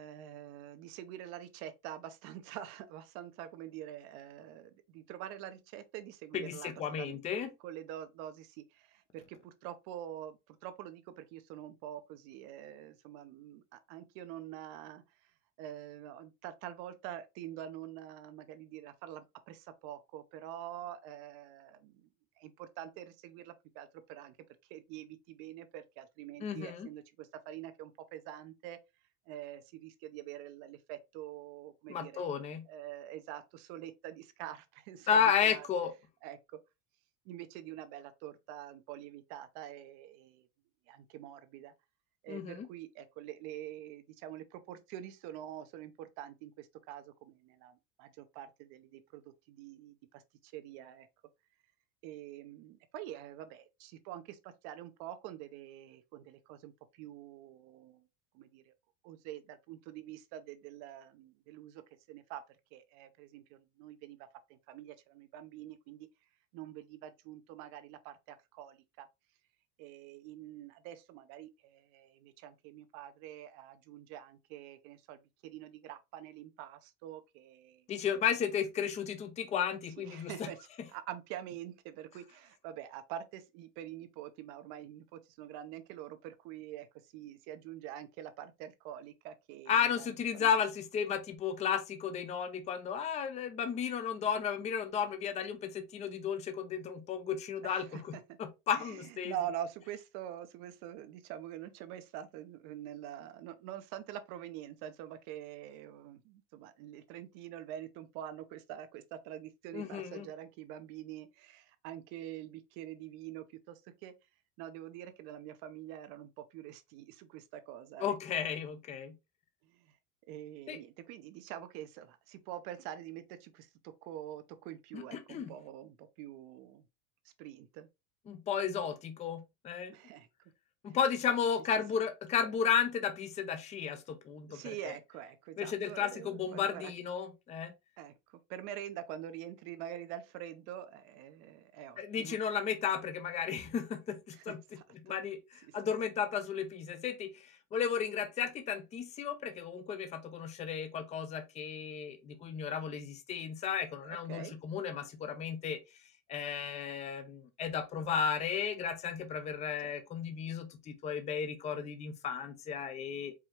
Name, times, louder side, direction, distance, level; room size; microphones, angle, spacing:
voice 1, 0.0-7.1 7.6-15.0 15.6-22.1 22.4-24.4 24.7-28.8 29.3-32.3 32.7-35.7 36.2-36.4 37.2-40.5 40.9-41.7 42.2-51.1 52.0-58.1 58.3-58.7 59.0-61.8 62.1-62.4 62.7-66.1 66.5-69.1 69.8-77.9 80.0-90.1 90.3-90.5 97.6-98.4 98.7-114.1 114.6-118.1 119.6-119.9 120.3-126.8 127.4-127.9 129.9-130.3 130.8-131.0 134.5-136.9 138.0-142.4 144.3-145.1 145.6-145.7 154.0-154.5 159.8-159.9, right 11 dB, 65° right, 0.7 m, -46 dB
voice 2, 6.3-7.5 26.4-26.9 31.9-32.6 35.1-35.9 42.3-42.7 77.9-80.5 89.7-99.3 109.7-110.3 118.0-119.1 120.7-120.8 124.9-125.5 128.3-129.9 130.8-134.7 135.6-137.7 142.0-144.6 145.0-155.8 156.3-163.3, left 7 dB, 20° left, 0.4 m, -34 dB
4.7 x 2.3 x 2.9 m
cardioid pair, 140°, 41 cm